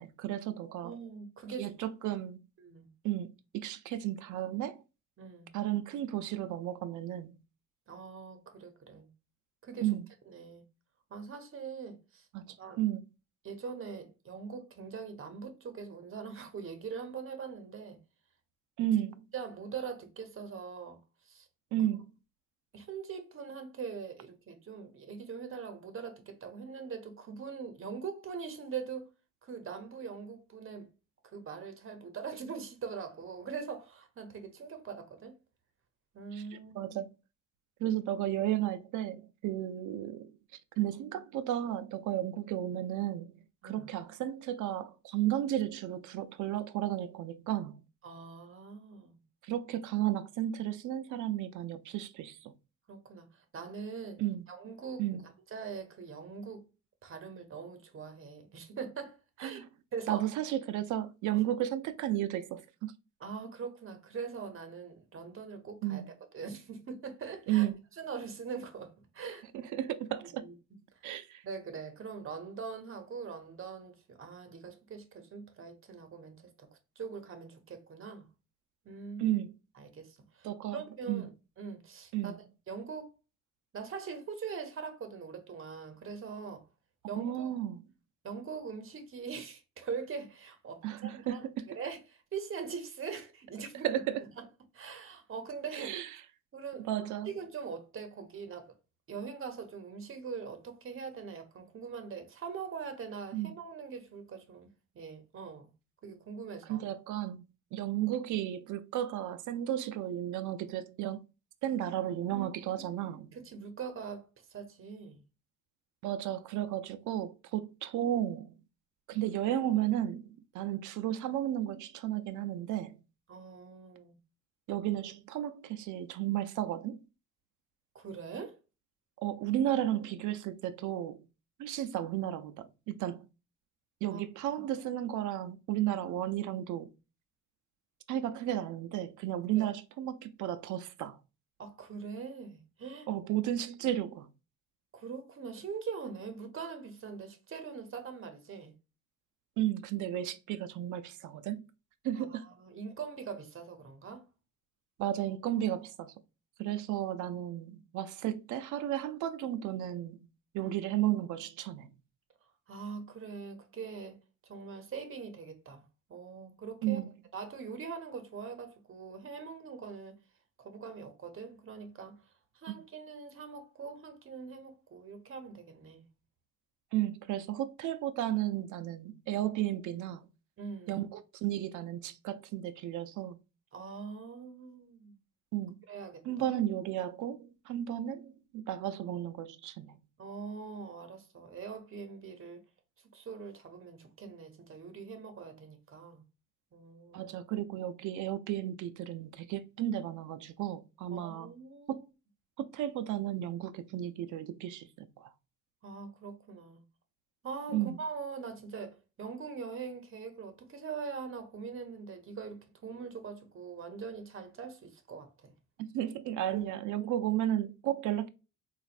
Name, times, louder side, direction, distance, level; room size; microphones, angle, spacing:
voice 1, 0.0-0.9 1.6-2.4 3.0-4.8 5.5-7.4 9.8-10.1 12.3-13.0 18.8-19.2 21.7-22.0 36.3-36.4 36.8-37.1 37.8-40.3 40.8-43.4 43.6-47.8 49.4-52.5 54.2-54.4 55.0-55.2 59.4-59.7 60.1-62.9 65.8-66.1 67.5-67.7 69.5-70.4 71.0-71.4 79.2-79.5 80.4-80.8 81.1-81.2 82.1-82.4 87.2-87.8 90.8-91.4 93.8-94.2 95.7-96.1 96.8-97.3 103.3-103.5 106.7-107.4 107.7-111.2 111.6-113.3 116.0-118.5 119.1-120.2 120.5-123.0 124.7-127.0 129.2-131.2 131.6-133.3 134.0-136.9 138.1-141.2 143.1-144.3 149.6-151.6 152.0-152.4 155.0-156.1 156.6-160.2 160.5-161.9 166.8-167.1 176.9-180.2 180.9-183.4 185.5-185.7 186.3-190.0 197.1-201.5 201.9-202.0 202.6-205.3 207.7-208.0 215.8-218.3, right 12 dB, 80° right, 0.5 m, -33 dB
voice 2, 0.7-1.7 2.6-2.9 5.2-5.5 7.9-9.1 9.6-10.0 10.3-10.6 11.1-12.3 12.6-12.8 13.4-18.0 19.3-21.0 21.3-21.5 22.7-29.0 29.4-30.9 31.2-35.4 36.1-37.0 43.6-43.9 48.0-49.2 52.9-54.2 54.5-56.6 57.0-59.6 59.9-60.3 61.3-61.4 63.2-69.4 70.4-70.5 71.4-76.7 77.0-78.3 78.8-79.4 79.8-81.3 81.6-83.1 83.7-86.7 87.1-87.6 88.2-93.9 94.4-94.5 94.7-95.9 96.5-96.9 97.3-98.7 99.1-104.7 104.9-105.7 106.0-106.9 112.0-115.2 123.3-124.2 127.9-128.6 134.1-134.2 134.8-134.9 139.5-139.7 141.6-143.1 144.9-148.7 152.1-154.2 160.6-160.7 162.7-164.2 164.5-165.8 166.1-167.1 167.3-170.2 170.6-172.2 172.5-176.1 180.6-181.0 183.7-185.2 185.9-186.2 190.2-192.6 193.1-196.2 196.7-197.3 201.1-202.0 205.8-206.8 207.4-215.5 216.5-216.6, right 6 dB, 45° right, 1.0 m, -42 dB
4.0 x 2.4 x 2.4 m
cardioid pair, 90°, 30 cm